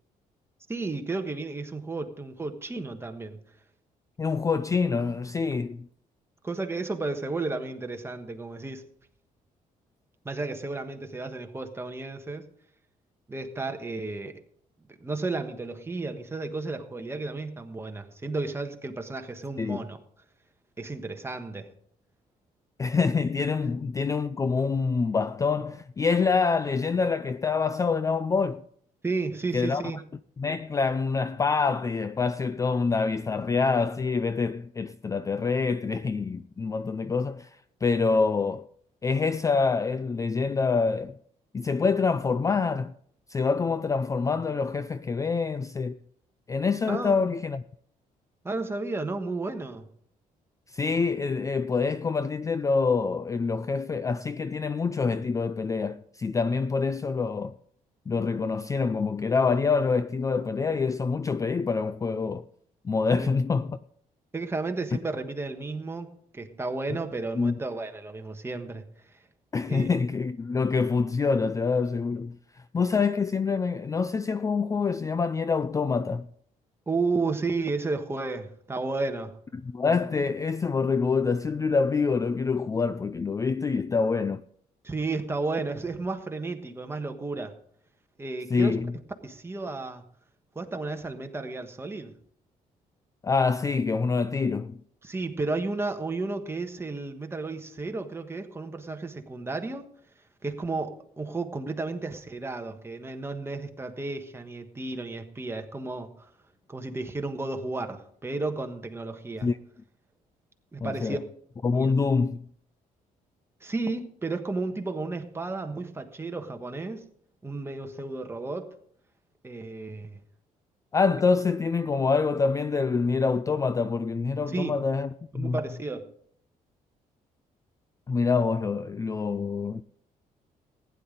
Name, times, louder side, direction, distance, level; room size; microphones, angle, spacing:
voice 1, 0.7-3.4 6.4-8.8 10.2-12.5 13.3-14.4 14.9-20.0 20.8-21.7 29.0-30.0 46.9-47.1 48.4-49.8 63.1-63.3 64.3-68.8 69.7-69.9 76.9-79.3 84.8-87.5 88.2-88.8 89.2-90.0 90.5-92.1 95.0-99.9 100.4-106.3 106.7-109.5 110.7-111.2 111.7-111.9 113.6-117.0 117.4-118.7 119.4-120.2 124.5-124.7 125.4-126.1, right 3 dB, 15° right, 1.3 m, -33 dB
voice 2, 4.2-5.9 19.6-19.8 22.8-28.6 29.5-29.8 30.4-37.5 37.8-38.7 39.0-41.2 41.5-42.9 43.3-46.0 46.5-47.6 50.7-57.5 58.1-62.5 62.8-63.8 66.9-67.0 67.3-67.6 69.5-76.3 79.6-84.4 88.5-88.9 93.2-94.8 109.4-109.6 110.8-111.2 111.6-112.4 120.9-125.6 128.1-129.8, left 4 dB, 20° left, 0.4 m, -26 dB
15.5 x 10.0 x 3.9 m
cardioid pair, 105°, 15 cm